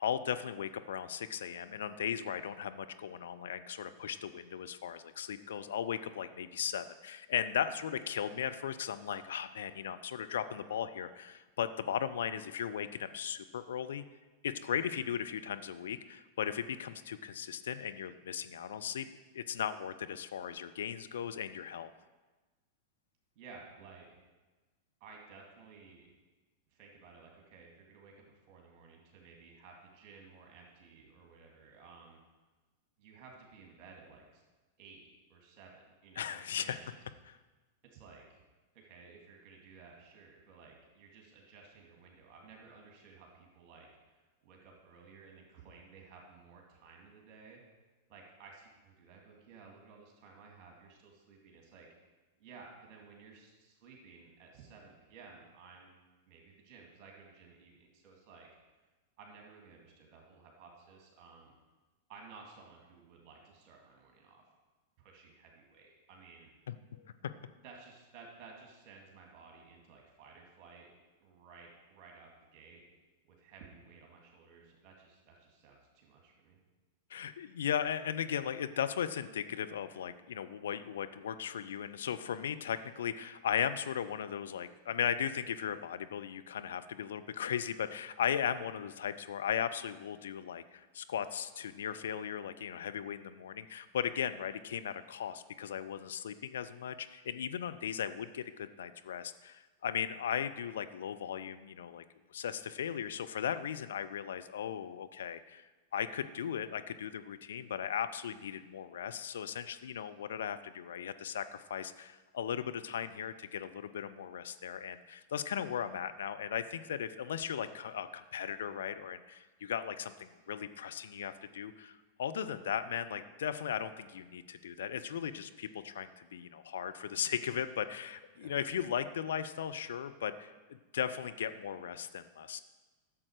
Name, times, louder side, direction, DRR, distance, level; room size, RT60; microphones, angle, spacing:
voice 1, 0.0-14.0 14.4-19.1 19.3-21.9 36.2-36.8 66.7-67.3 77.1-102.0 102.3-105.7 105.9-121.9 122.2-132.6, left 8 dB, 65° left, 10 dB, 0.5 m, -37 dB
voice 2, 23.4-24.1 25.0-26.1 26.7-32.2 33.0-34.4 34.8-35.0 35.3-37.0 37.8-38.4 38.7-47.6 48.1-51.9 52.4-55.9 56.3-58.5 59.2-61.5 62.1-64.4 65.0-66.5 67.6-70.9 71.2-72.8 73.3-76.6 128.4-128.6, right 4 dB, 40° right, 0 dB, 2.3 m, -55 dB
12.5 x 7.2 x 4.9 m, 1.2 s
figure-of-eight pair, 95°, 0 cm